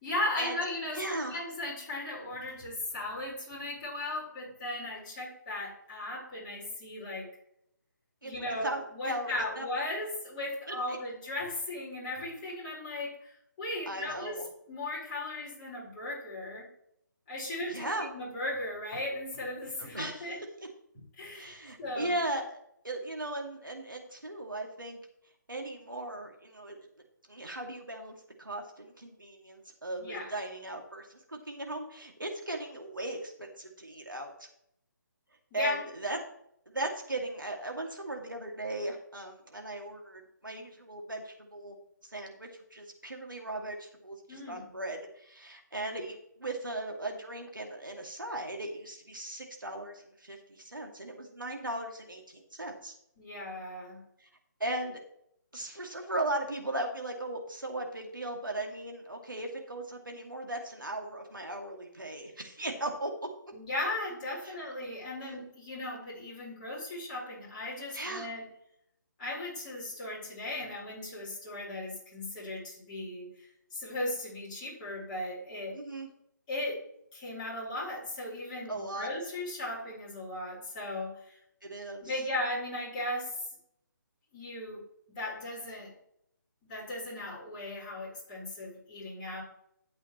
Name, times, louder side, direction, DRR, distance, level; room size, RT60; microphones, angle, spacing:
voice 1, 0.0-7.3 8.2-13.3 13.6-14.4 14.7-16.7 17.3-20.4 21.2-21.5 21.8-22.2 30.0-30.3 35.5-35.8 44.3-44.7 53.2-54.0 63.5-68.4 69.2-73.3 73.7-75.8 76.5-76.8 77.1-81.4 82.0-83.4 84.3-84.8 85.1-85.9 86.6-89.4, left 1 dB, 25° left, -5 dB, 4.2 m, -37 dB
voice 2, 0.9-1.4 8.2-8.3 8.6-9.6 10.7-11.0 13.9-14.5 17.7-18.1 19.8-20.3 21.3-25.0 25.5-26.8 27.3-34.5 35.5-36.2 36.7-41.8 42.1-53.0 54.2-54.3 54.6-55.0 55.5-63.1 64.4-64.6 67.9-68.3 75.7-76.1 78.7-79.1 81.6-82.1, right 1 dB, 80° right, 2 dB, 2.3 m, -37 dB
12.5 x 8.4 x 3.1 m, 0.72 s
figure-of-eight pair, 145°, 11 cm